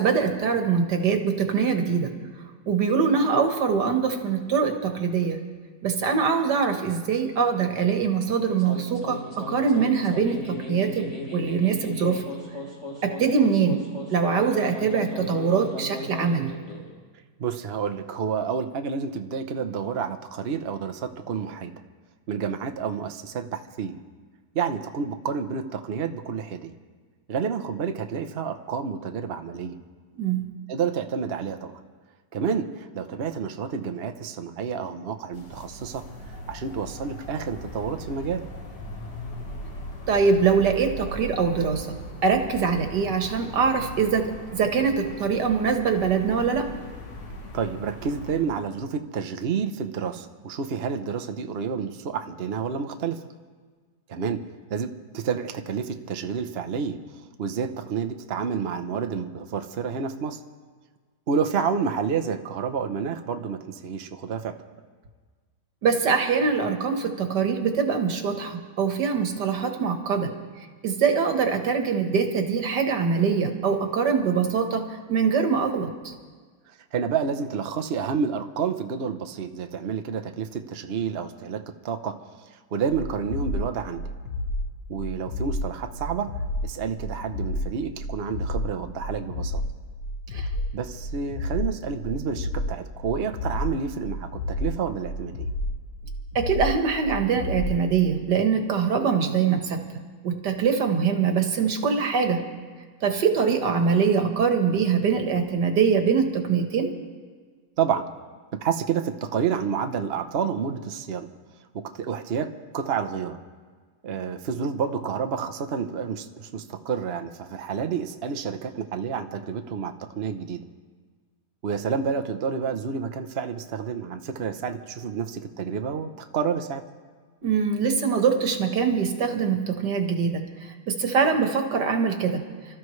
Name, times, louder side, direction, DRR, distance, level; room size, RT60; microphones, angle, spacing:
voice 1, 0.0-2.1 2.7-5.4 5.8-12.2 13.0-16.5 30.2-30.5 40.1-42.0 42.2-46.7 65.8-70.3 70.8-76.1 90.3-90.5 96.4-99.8 100.2-102.5 103.0-107.0 127.4-132.4, right 6 dB, 85° right, 4 dB, 2.0 m, -23 dB
sound 1, 8.5-16.9, left 2 dB, 20° left, 4.2 m, -36 dB
voice 2, 17.4-21.7 22.3-24.0 24.5-26.7 27.3-29.8 30.7-31.8 32.3-36.1 36.5-38.5 47.5-53.2 54.1-57.0 57.4-60.4 61.3-64.6 76.9-82.2 82.5-84.1 84.9-89.6 90.7-95.5 107.8-108.1 108.6-111.3 111.7-113.4 114.0-120.6 121.6-126.8, right 6 dB, 45° right, 7 dB, 0.9 m, -29 dB
sound 2, 35.3-48.4, left 1 dB, 80° left, 2.3 m, -39 dB
sound 3, 82.9-97.8, left 1 dB, 60° left, 1.6 m, -31 dB
30.0 x 14.0 x 3.2 m, 1.5 s
omnidirectional pair, 1.8 m